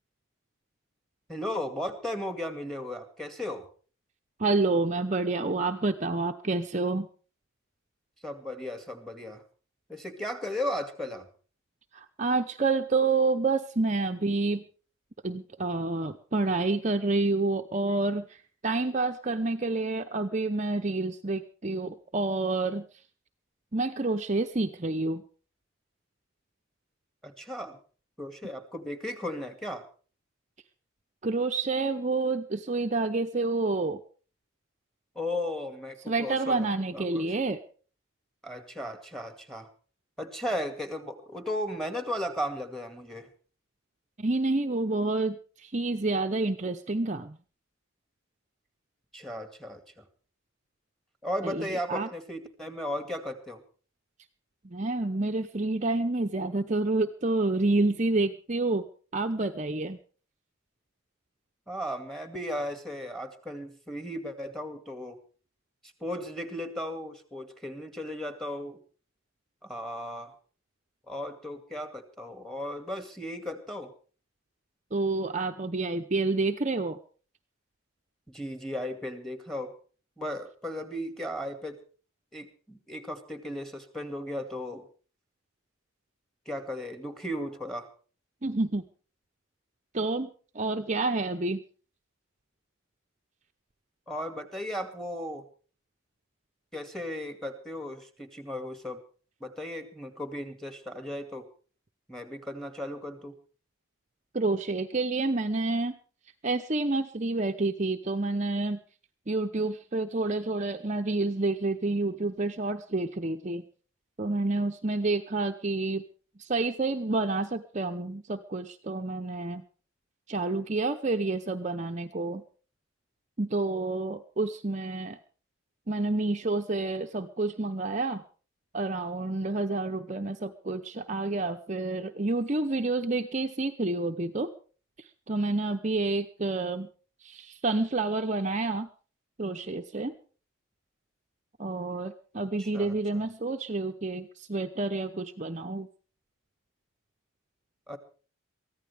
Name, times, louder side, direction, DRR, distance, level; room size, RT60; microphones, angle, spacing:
voice 1, 1.3-3.7 8.2-9.4 9.9-11.3 27.2-27.8 28.2-29.9 35.2-37.2 38.4-39.7 40.2-43.3 49.1-50.0 51.2-53.6 61.7-65.2 65.8-68.8 69.6-70.3 71.1-73.9 78.3-79.7 80.2-81.8 82.3-84.9 86.5-87.9 94.1-95.5 96.7-99.0 99.4-101.5 102.1-103.4 142.6-143.0 147.9-148.0, left 1 dB, ahead, 7 dB, 2.2 m, -36 dB
voice 2, 4.4-7.1 11.9-14.6 15.2-18.4 18.6-22.9 23.7-25.2 31.2-34.0 36.1-37.6 44.2-47.4 51.4-52.1 54.6-58.8 59.1-60.0 74.9-77.0 88.4-88.9 89.9-90.3 90.5-91.6 104.3-106.0 106.4-108.8 109.3-113.6 114.2-116.0 116.4-119.6 120.3-122.4 123.4-125.2 125.9-128.2 128.7-134.5 135.0-136.9 137.2-138.9 139.4-140.1 141.6-145.9, right 3 dB, 35° right, 5 dB, 0.8 m, -28 dB
23.5 x 15.0 x 3.5 m, 0.39 s
head